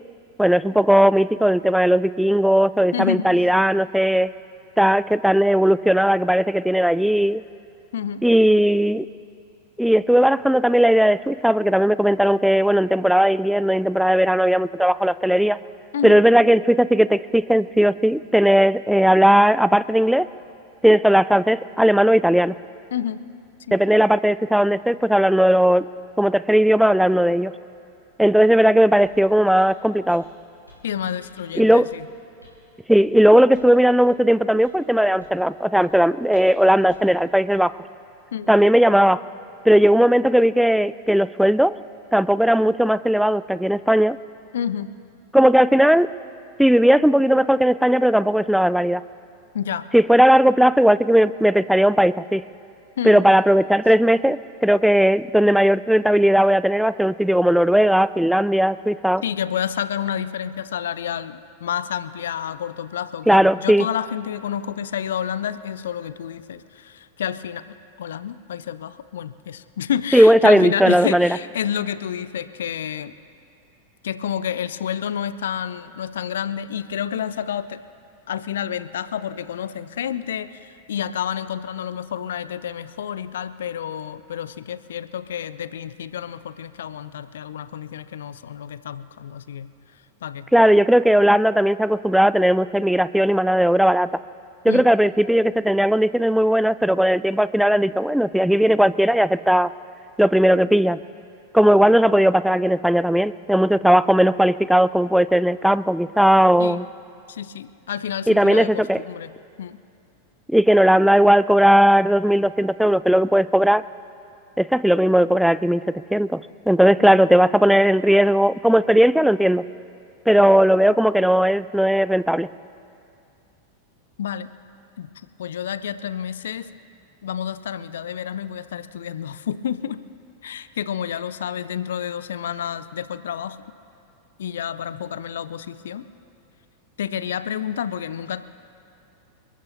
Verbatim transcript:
bueno, es un poco mítico el tema de los vikingos o esa uh-huh. mentalidad, no sé, ta, que tan evolucionada que parece que tienen allí. Uh-huh. Y, y estuve barajando también la idea de Suiza, porque también me comentaron que, bueno, en temporada de invierno y en temporada de verano había mucho trabajo en la hostelería, uh-huh. pero es verdad que en Suiza sí que te exigen sí o sí tener, eh, hablar, aparte de inglés, tienes que hablar francés, alemán o italiano. Uh-huh. Sí. Depende de la parte de Suiza donde estés, pues hablar uno de los, como tercer idioma, hablar uno de ellos. Entonces es verdad que me pareció como más complicado. Y más destruyente, y luego, sí. Sí, y luego lo que estuve mirando mucho tiempo también fue el tema de Ámsterdam, o sea, Ámsterdam, eh, Holanda en general, Países Bajos. Mm. También me llamaba, pero llegó un momento que vi que, que los sueldos tampoco eran mucho más elevados que aquí en España. Mm-hmm. Como que al final, sí, vivías un poquito mejor que en España, pero tampoco es una barbaridad. Ya. Si fuera a largo plazo, igual sí que me, me pensaría un país así. Pero para aprovechar tres meses, creo que donde mayor rentabilidad voy a tener va a ser un sitio como Noruega, Finlandia, Suiza. Sí, que puedas sacar una diferencia salarial más amplia a corto plazo. Claro, yo sí. Toda la gente que conozco que se ha ido a Holanda es eso lo que tú dices, que al final... Holanda, Países Bajos, bueno, eso. Sí, bueno, está bien dicho de las dos maneras. Es lo que tú dices, que, que es como que el sueldo no es tan, no es tan grande y creo que le han sacado te, al final ventaja porque conocen gente... y acaban encontrando a lo mejor una E T T mejor y tal, pero, pero sí que es cierto que de principio a lo mejor tienes que aguantarte algunas condiciones que no son lo que estás buscando, así que ¿para qué? Claro, yo creo que Holanda también se ha acostumbrado a tener mucha inmigración y mano de obra barata. Yo creo que al principio yo que sé, tendrían condiciones muy buenas, pero con el tiempo al final han dicho, bueno, si aquí viene cualquiera y acepta lo primero que pillan. Como igual nos ha podido pasar aquí en España también, hay muchos trabajos menos cualificados como puede ser en el campo quizá, o... Sí, sí, al final... Y también es eso que... Y que en Holanda igual cobrar dos mil doscientos euros, que es lo que puedes cobrar, es casi lo mismo que cobrar aquí mil setecientos. Entonces, claro, te vas a poner en riesgo. Como experiencia lo entiendo, pero lo veo como que no es no es rentable. Vale, pues yo de aquí a tres meses vamos a estar a mitad de verano y voy a estar estudiando a full. Que como ya lo sabes, dentro de dos semanas dejo el trabajo y ya para enfocarme en la oposición. Te quería preguntar, porque nunca...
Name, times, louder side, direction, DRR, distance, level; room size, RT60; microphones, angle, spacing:
voice 1, 0.4-4.3 4.8-7.4 8.2-9.1 9.8-15.6 16.0-20.3 20.8-22.5 23.7-25.8 26.2-27.5 28.2-30.3 31.6-31.9 32.9-37.7 38.5-39.2 39.6-41.7 42.1-44.2 45.3-46.1 46.6-49.0 49.9-52.4 53.0-59.2 63.3-63.9 70.1-71.4 90.5-94.1 94.6-99.7 100.2-101.0 101.5-106.9 108.3-109.0 110.5-113.8 114.6-115.8 116.1-116.4 116.7-119.6 120.3-122.5, equal, ahead, 16 dB, 0.3 m, -17 dB
voice 2, 2.9-3.3 7.9-8.2 15.9-16.2 22.9-23.2 23.7-23.8 30.8-32.0 38.3-38.5 44.5-44.9 49.5-49.9 53.0-53.2 59.2-73.2 74.0-77.8 78.3-89.7 90.2-90.5 94.7-94.9 106.6-106.8 107.3-109.3 109.6-109.8 117.0-117.2 124.2-124.5 125.0-125.1 125.4-126.7 127.2-130.0 130.4-133.6 134.4-136.0 137.0-138.4, left 9 dB, 60° left, 14 dB, 0.5 m, -29 dB
sound 1, 28.4-28.5 29.0-29.2 29.6-29.7 30.1-30.2 30.7-30.8 31.2-31.3 31.9-32.0 32.4-32.6 32.9-33.1 33.5-33.7 34.1-34.2 34.6-34.8 35.2-35.4 35.8-35.9 36.3-36.6 36.9-37.0 37.5-37.6, left 2 dB, 85° left, 4.2 m, -52 dB
28.5 x 14.0 x 2.7 m, 2.5 s
figure-of-eight pair, 90°, 0 cm